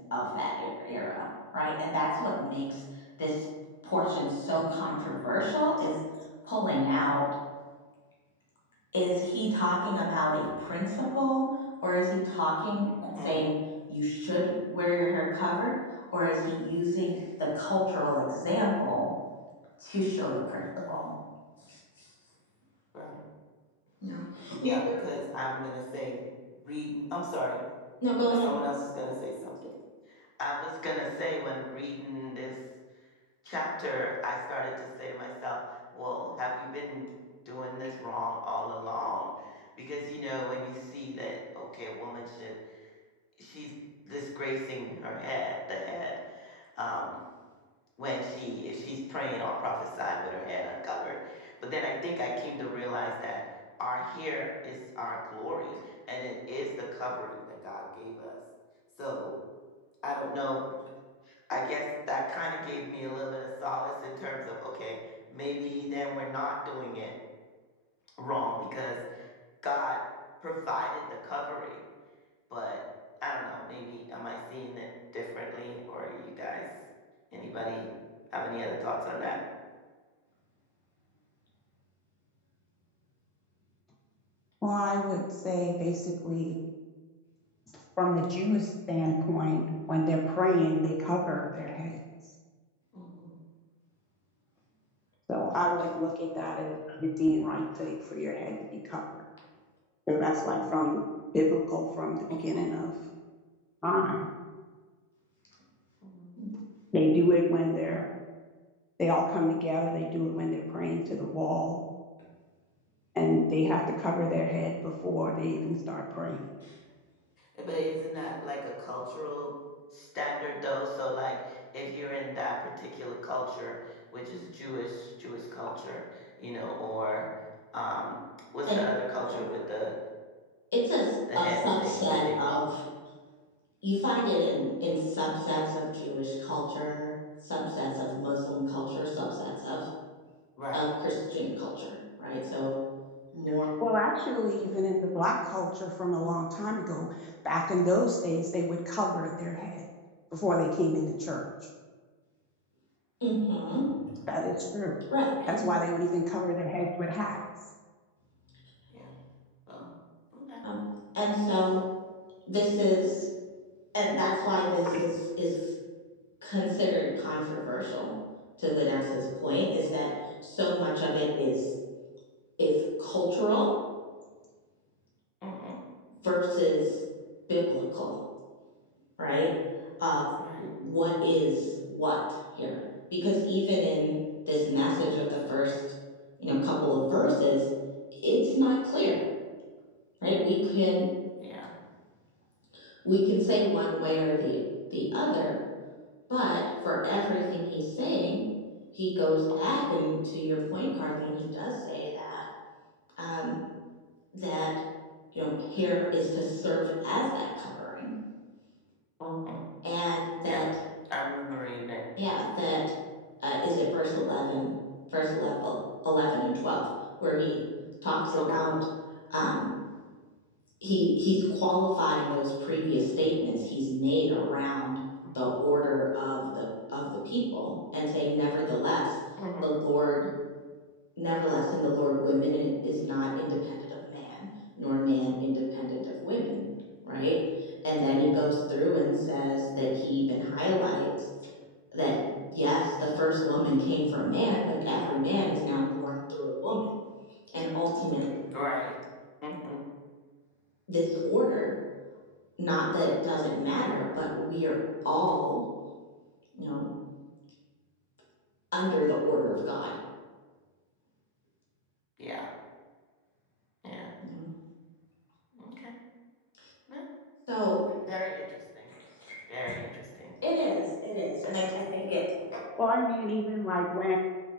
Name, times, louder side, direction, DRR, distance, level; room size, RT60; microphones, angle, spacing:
voice 1, 0.1-1.3 1.5-3.5 3.8-5.9 6.4-7.3 8.9-13.6 13.9-19.1 19.8-21.1 21.7-22.1 24.0-24.7 28.0-28.5 106.4-106.5 116.7-116.8 128.7-128.8 129.3-129.4 130.7-132.8 133.8-137.1 137.4-139.9 140.7-142.8 143.3-143.7 153.2-153.9 155.1-155.6 160.6-160.8 161.1-161.8 162.5-163.3 163.9-165.1 165.4-165.7 166.4-168.1 168.6-171.7 172.6-173.7 176.2-177.0 177.5-178.2 179.2-179.5 180.0-180.3 180.6-182.8 183.1-184.2 184.5-185.8 186.4-187.7 188.2-189.3 190.2-191.1 192.7-194.6 194.9-195.6 196.3-198.5 198.9-202.4 203.2-203.6 204.3-204.7 205.3-208.1 209.8-210.6 212.2-212.8 213.4-214.7 215.1-216.9 217.2-217.6 218.0-218.7 219.3-219.7 220.8-225.0 225.3-229.2 229.6-230.3 231.2-234.5 234.8-236.6 237.0-241.3 241.9-246.9 247.5-248.4 250.9-251.8 252.6-254.8 255.0-255.7 256.5-256.9 258.7-260.0 264.2-264.5 266.6-266.7 267.5-267.8 268.9-269.4 270.4-272.3, left 1 dB, 65° left, -3 dB, 0.8 m, -29 dB
voice 2, 13.0-13.4 20.8-21.2 22.9-23.2 24.6-26.3 26.6-27.6 28.4-29.5 30.1-32.6 33.4-37.1 37.5-42.9 43.4-43.7 44.1-47.1 48.0-58.4 59.0-59.3 60.0-60.6 61.3-67.1 68.2-69.3 69.6-70.0 70.4-71.8 72.5-72.8 73.2-76.7 77.3-77.9 78.3-79.4 92.9-93.4 106.0-106.3 117.4-119.5 119.9-127.3 127.7-128.2 128.5-130.0 131.3-132.4 140.6-140.8 153.7-153.8 158.9-159.1 159.7-159.9 160.3-160.6 175.4-175.8 180.4-180.7 191.4-191.7 209.2-209.6 210.4-210.7 211.1-212.0 217.5-217.7 218.4-218.6 225.2-225.4 229.4-229.7 236.3-236.4 248.5-249.0 249.4-249.8 262.2-262.5 263.8-264.1 265.5-266.0 266.9-267.0 268.0-268.9 269.5-270.3, left 1 dB, 35° left, -3 dB, 0.8 m, -36 dB
voice 3, 84.6-86.6 87.7-92.0 95.3-99.0 100.1-101.0 101.3-103.0 103.8-104.3 106.9-108.1 109.0-111.8 113.1-116.5 143.5-143.6 143.8-149.8 150.3-151.4 154.3-154.9 155.5-157.4 164.9-165.0 272.8-274.2, left 1 dB, 15° left, -2 dB, 0.3 m, -29 dB
2.8 x 2.8 x 2.5 m, 1.4 s
figure-of-eight pair, 90°, 0 cm